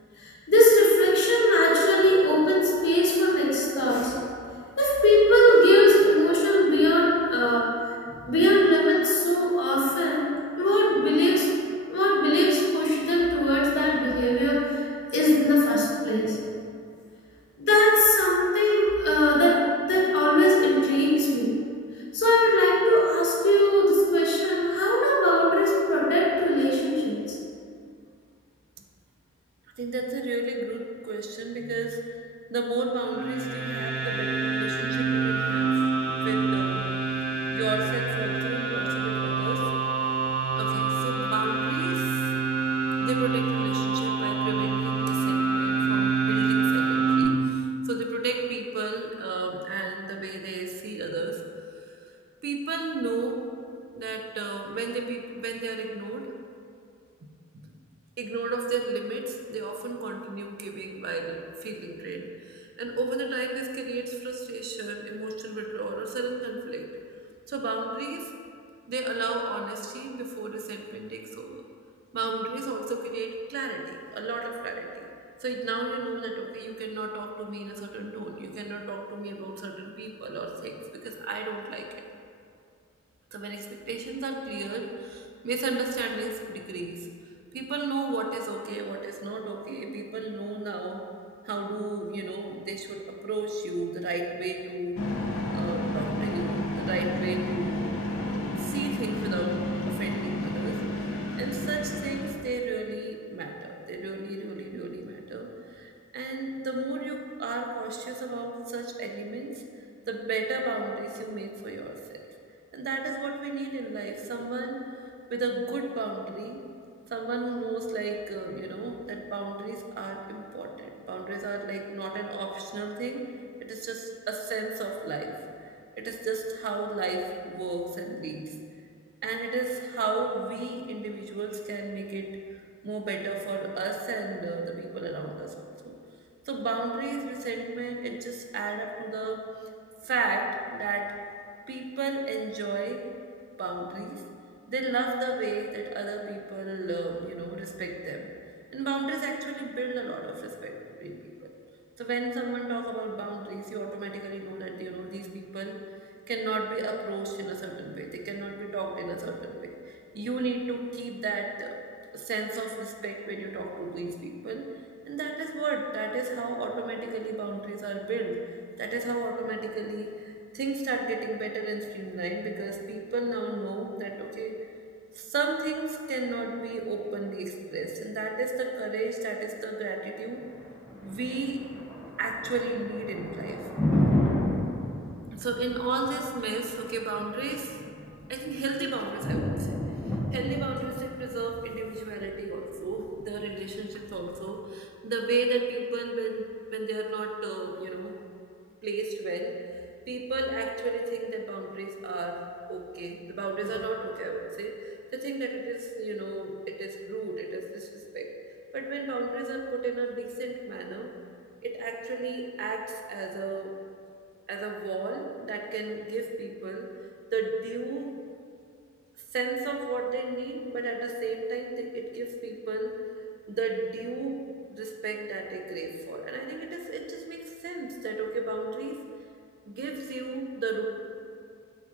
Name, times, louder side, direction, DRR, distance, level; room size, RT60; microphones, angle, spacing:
voice 1, 0.2-4.1 4.8-7.7 8.2-10.3 10.6-11.5 11.8-16.4 17.6-21.5 22.1-27.4, equal, 60° left, -4 dB, 0.7 m, -21 dB
voice 2, 29.8-32.0 32.5-35.8 36.2-36.9 37.5-39.7 40.6-42.3 43.0-51.4 51.7-52.1 52.4-53.4 53.9-56.3 57.2-57.3 57.5-57.7 58.2-66.9 67.5-68.3 68.9-71.6 72.1-75.1 75.4-82.0 83.3-87.1 87.5-91.0 91.4-95.0 95.5-97.8 98.2-99.6 99.9-100.8 101.3-109.6 110.1-112.2 112.7-114.9 115.3-116.6 117.1-123.2 123.6-125.3 125.6-128.5 129.2-132.3 132.8-136.0 136.5-139.4 140.0-141.1 141.7-143.1 143.6-144.2 144.7-148.3 148.7-151.5 152.0-155.8 156.3-161.8 162.1-164.7 165.0-174.7 175.2-180.4 181.0-181.6 182.2-183.7 185.3-187.8 188.3-189.8 190.1-196.4 196.7-198.1 198.8-199.5 200.1-202.4 202.7-208.3 208.7-211.1 211.6-213.8 214.5-216.9 217.3-218.1 219.3-222.9 223.5-224.4 224.7-229.0 229.7-230.8, right 3 dB, 50° right, 3 dB, 0.3 m, -33 dB
sound 1, 32.9-47.2, right 5 dB, 30° right, 0.7 m, -26 dB
sound 2, 95.0-102.3, left 1 dB, 85° left, 0.4 m, -31 dB
Thunder, 180.4-194.4, left 1 dB, 10° left, 0.5 m, -32 dB
3.6 x 3.6 x 2.5 m, 2.3 s
head